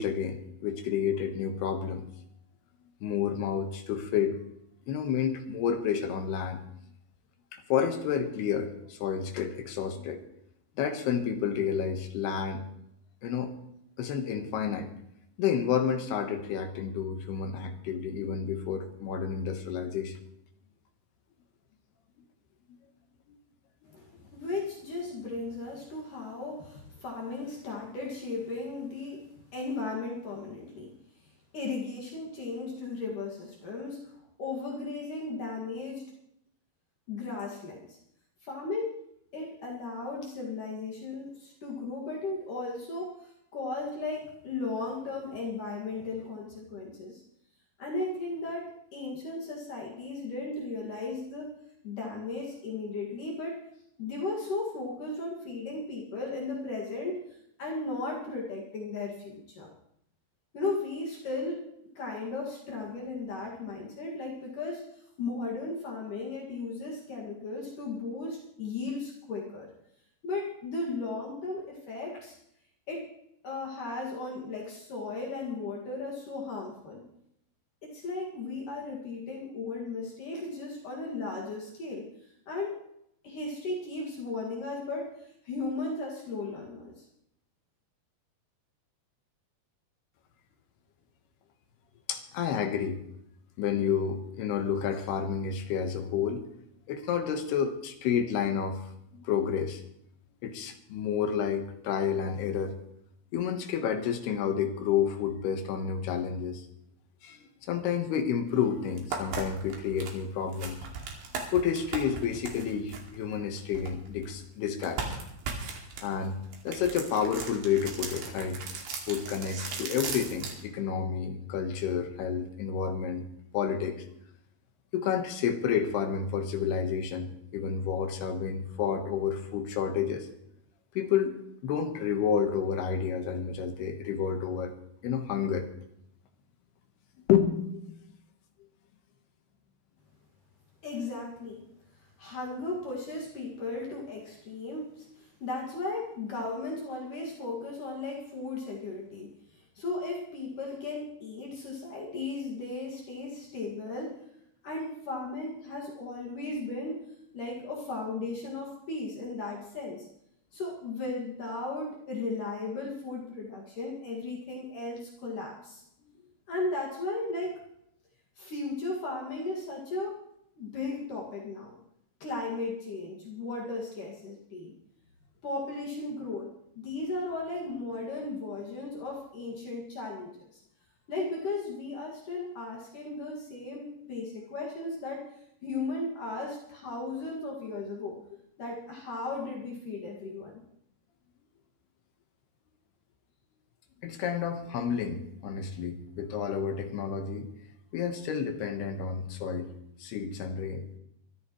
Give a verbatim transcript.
again, which created new problems. More mouths to feed, you know, meant more pressure on land. Forests were cleared, soils get exhausted. That's when people realized land, you know, isn't infinite. The environment started reacting to human activity even before modern industrialization. Which just brings us to how farming started shaping the environment permanently. Irrigation changed river systems, overgrazing damaged grasslands. Farming, it allowed civilizations to grow, but it also caused like long-term environmental consequences. And I think that ancient societies didn't realize the damage immediately, but they were so focused on feeding people in the present and not protecting their future. You know, we still kind of struggle in that mindset, like because modern farming it uses chemicals to boost yields quicker, but the long term effects it uh, has on like soil and water are so harmful. It's like we are repeating old mistakes just on a larger scale, and history keeps warning us, but humans are slow learners. I agree. When you you know look at farming history as a whole, it's not just a straight line of progress. It's more like trial and error. Humans keep adjusting how they grow food based on new challenges. Sometimes we improve things, sometimes we create new problems. Food history is basically human history in dis- disguise. And that's such a powerful way to put it, right? Food connects to everything: economy, culture, health, environment, politics. You can't separate farming for civilization. Even wars have been fought over food shortages. People don't revolt over ideas as much as they revolt over, you know, hunger. Exactly. Hunger pushes people to extremes. That's why governments always focus on like food security. So if people can eat, societies they stay stable, and farming has always been like a foundation of peace in that sense. So without reliable food production, everything else collapse. And that's why like future farming is such a big topic now. Climate change, water scarcity, population growth. These are all like modern versions of ancient challenges. Like because we are still asking the same basic questions that human asked thousands of years ago. That how did we feed everyone? It's kind of humbling, honestly. With all our technology, we are still dependent on soil, seeds, and rain.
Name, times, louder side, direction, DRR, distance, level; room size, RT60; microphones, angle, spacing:
voice 1, 0.0-2.1 3.0-4.4 4.9-6.6 7.5-10.2 10.8-12.7 13.2-13.5 14.0-14.9 15.4-20.2 92.1-93.0 93.6-96.4 96.9-98.8 99.1-99.8 100.4-102.8 103.3-106.7 107.2-110.8 111.5-115.2 116.0-116.4 116.6-118.6 119.1-123.3 123.5-124.1 124.9-130.3 130.9-134.7 135.0-135.7 137.3-138.0 194.0-197.5 197.9-199.7 200.0-200.9, left 7 dB, 75° left, 6 dB, 3.3 m, -30 dB
voice 2, 23.9-31.0 31.5-36.2 37.1-38.0 38.4-39.0 39.3-47.2 47.8-51.5 51.8-53.6 54.0-57.2 57.6-59.7 60.5-61.6 62.0-64.8 65.2-69.7 70.2-72.3 72.9-73.1 73.4-77.1 77.8-82.1 82.5-82.8 83.2-87.0 140.8-141.6 142.2-154.2 154.6-157.0 157.3-160.1 160.5-165.8 166.5-167.6 168.4-170.2 170.6-171.8 172.2-174.7 175.4-176.5 176.7-180.6 181.1-185.3 185.6-188.2 188.6-190.6, left 3 dB, 55° left, -2 dB, 3.4 m, -36 dB
sound 1, 108.5-108.6 109.0-114.3 114.8-120.6, right 5 dB, 90° right, 4.4 m, -38 dB
23.5 x 13.5 x 3.1 m, 0.76 s
omnidirectional pair, 4.7 m